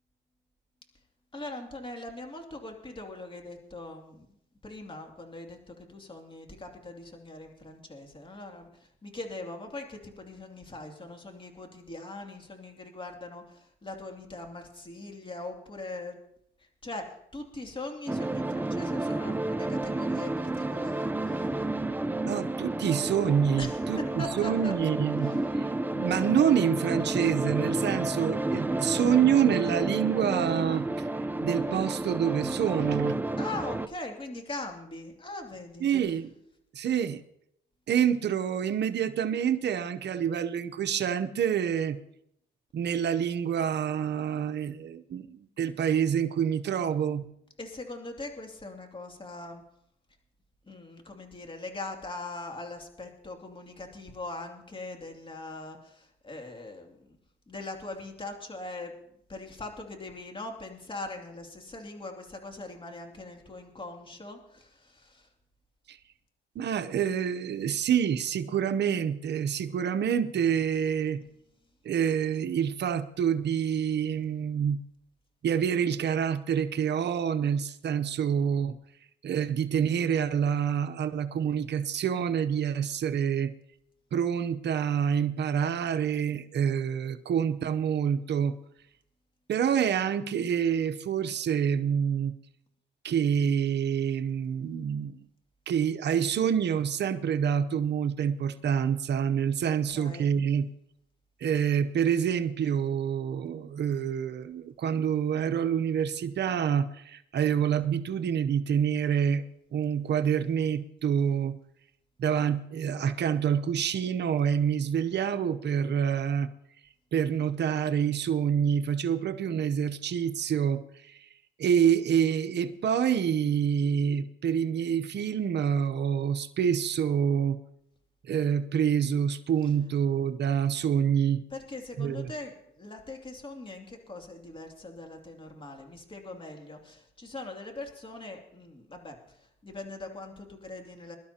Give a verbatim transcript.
Allora, Antonella, mi ha molto colpito quello che hai detto prima, quando hai detto che tu sogni, ti capita di sognare in francese. Allora mi chiedevo, ma poi che tipo di sogni fai? Sono sogni quotidiani, sogni che riguardano la tua vita a Marsiglia, oppure... Cioè, tutti i sogni sono in francese o sono in una categoria in particolare? No, tutti i sogni, tutti i sogni, ma non in francese, nel senso eh, sogno nella lingua del posto dove sono. Ah, ok, quindi cambi. Ah, vedi. Sì, sì, entro immediatamente anche a livello incosciente nella lingua eh, del paese in cui mi trovo. E secondo te questa è una cosa, mm, come dire, legata all'aspetto comunicativo anche della, eh, della tua vita, cioè per il fatto che devi, no, pensare nella stessa lingua, questa cosa rimane anche nel tuo inconscio? Ma eh, sì, sicuramente, sicuramente eh, il fatto di, di avere il carattere che ho, nel senso eh, di tenere alla, alla comunicazione, di essere pronta a imparare, eh, conta molto. Però è anche forse mh, che, mh, che ai sogni ho sempre dato molta importanza, nel Ok. senso che, eh, per esempio, eh, quando ero all'università avevo l'abitudine di tenere un quadernetto davanti, eh, accanto al cuscino e mi svegliavo per, eh, per notare i sogni, facevo proprio un esercizio e, e- e poi per i miei film ho spesso eh, preso spunto da sogni. Perché secondo Eh, te la te che sogna in che cosa è diversa dalla te normale? Mi spiego meglio. Ci sono delle persone, mm, vabbè, dipende da quanto tu credi nella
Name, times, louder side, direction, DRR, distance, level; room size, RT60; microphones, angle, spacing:
voice 1, 1.3-4.4 4.6-16.2 16.6-21.5 23.6-24.7 25.2-25.5 33.4-35.9 47.6-49.6 50.7-57.2 57.5-59.0 59.3-65.3 99.7-100.3 131.5-141.2, left 2 dB, 25° left, 2 dB, 2.7 m, -41 dB
sound 1, 18.1-33.9, right 2 dB, 10° right, 0.5 m, -31 dB
voice 2, 22.2-24.0 24.4-31.1 31.4-33.2 35.8-36.3 36.7-37.2 37.9-42.0 42.7-47.3 65.9-66.0 66.6-71.2 71.8-74.8 75.4-78.7 79.2-83.5 84.1-88.6 89.5-92.3 93.0-95.2 95.7-100.7 101.4-109.4 109.7-111.6 112.2-116.5 117.1-121.3 121.6-127.6 128.3-131.4 132.0-132.3, right 8 dB, 60° right, 10 dB, 0.8 m, -27 dB
22.5 x 12.0 x 2.9 m, 0.74 s
cardioid pair, 90°, 20 cm